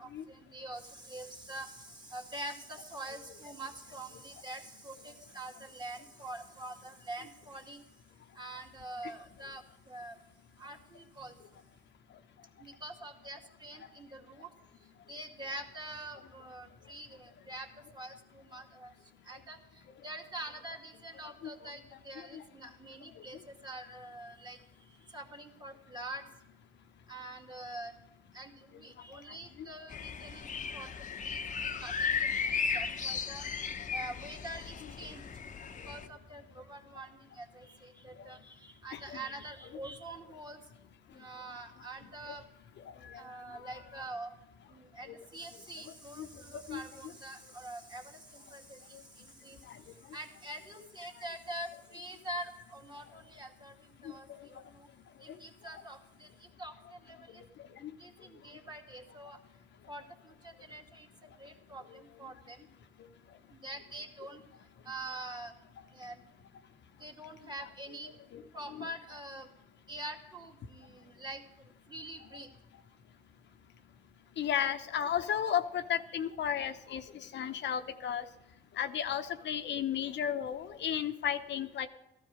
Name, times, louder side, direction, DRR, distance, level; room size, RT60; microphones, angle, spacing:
voice 1, 0.0-7.8 8.3-10.2 10.6-11.3 12.6-14.5 15.1-18.9 19.3-24.6 25.1-26.2 27.1-27.9 28.3-30.5 30.7-30.9 31.2-33.5 33.9-35.3 35.9-40.6 41.1-42.4 43.1-44.3 44.7-49.6 50.1-53.7 54.0-54.9 55.2-57.4 58.0-59.4 59.9-61.1 61.4-62.6 63.5-64.4 64.8-65.5 65.9-66.2 67.0-68.1 68.5-69.5 69.9-71.4 71.9-72.5, right 1 dB, 20° right, 2 dB, 2.3 m, -45 dB
sound 1, 29.9-36.1, left 6 dB, 40° left, 0.8 m, -35 dB
voice 2, 74.4-77.0 77.3-78.2 78.8-81.9, left 9 dB, 65° left, 7 dB, 0.9 m, -33 dB
14.5 x 12.5 x 5.0 m, 0.90 s
cardioid pair, 90°, 20 cm